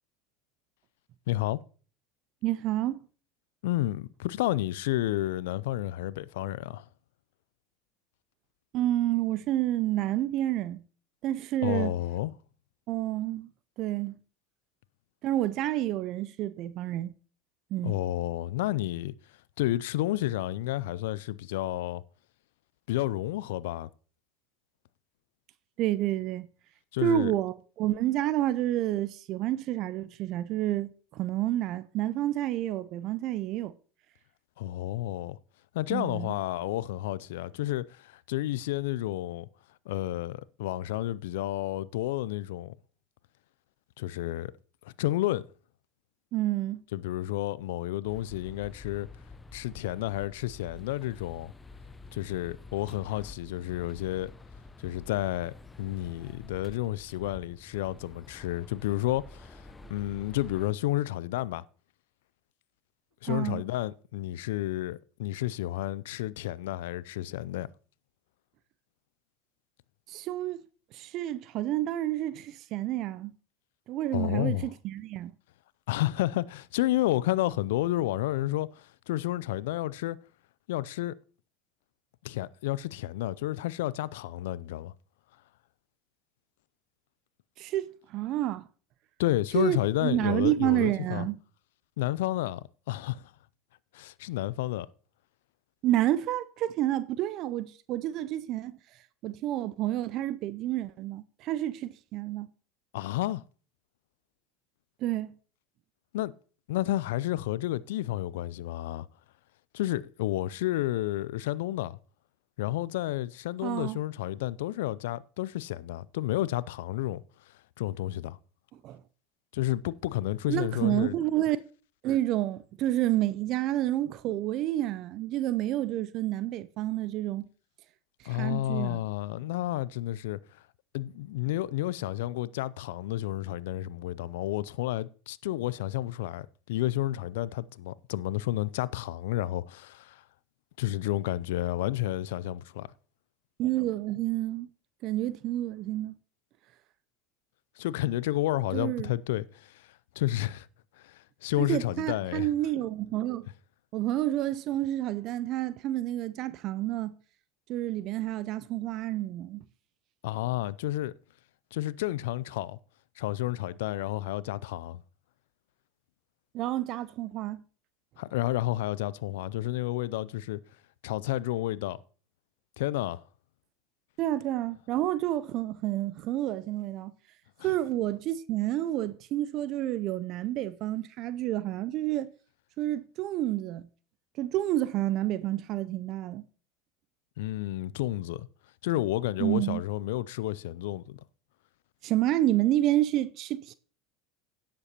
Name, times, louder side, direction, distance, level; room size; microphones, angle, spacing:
voice 1, 1.3-1.6 3.6-6.8 11.6-12.3 17.8-19.1 19.6-22.0 22.9-23.9 26.9-27.3 34.6-35.4 35.7-39.5 39.9-42.7 44.0-44.5 44.8-45.4 46.9-49.1 49.5-51.5 52.1-54.3 54.8-59.6 59.9-61.6 63.2-67.7 74.1-74.7 75.9-80.2 80.7-81.1 82.2-84.9 89.2-91.3 92.0-93.3 93.9-94.9 102.9-103.4 106.1-106.3 106.7-109.1 109.7-112.0 112.6-117.2 117.8-118.4 119.5-121.1 128.3-130.4 130.9-140.2 140.8-142.9 147.8-149.9 150.2-150.7 151.0-152.5 160.2-161.1 161.7-162.8 163.2-165.0 168.2-170.6 171.0-172.0 172.8-173.2 177.6-177.7 187.4-188.5 188.8-191.2, left 15 dB, 70° left, 0.4 m, -31 dB
voice 2, 2.4-3.0 8.7-10.8 11.2-11.9 12.9-13.5 13.8-14.2 15.2-17.1 17.7-18.0 25.8-26.5 27.0-33.7 35.9-36.3 46.3-46.8 63.2-63.6 70.1-70.6 70.9-73.3 73.9-75.3 87.6-88.7 89.5-91.4 95.8-98.8 99.2-102.5 105.0-105.3 113.6-114.0 118.8-119.0 120.5-121.6 122.0-127.5 128.2-129.0 143.6-144.7 145.0-146.2 148.7-149.1 151.6-153.5 153.9-157.2 157.7-159.6 166.5-167.6 174.2-177.1 177.6-182.3 182.8-183.9 184.4-186.4 189.4-189.8 192.0-193.7, right 14 dB, 55° right, 0.4 m, -29 dB
sound 1, 48.1-60.7, left 3 dB, 20° left, 0.7 m, -49 dB
17.0 x 7.5 x 2.9 m
hypercardioid pair, 75°, 0 cm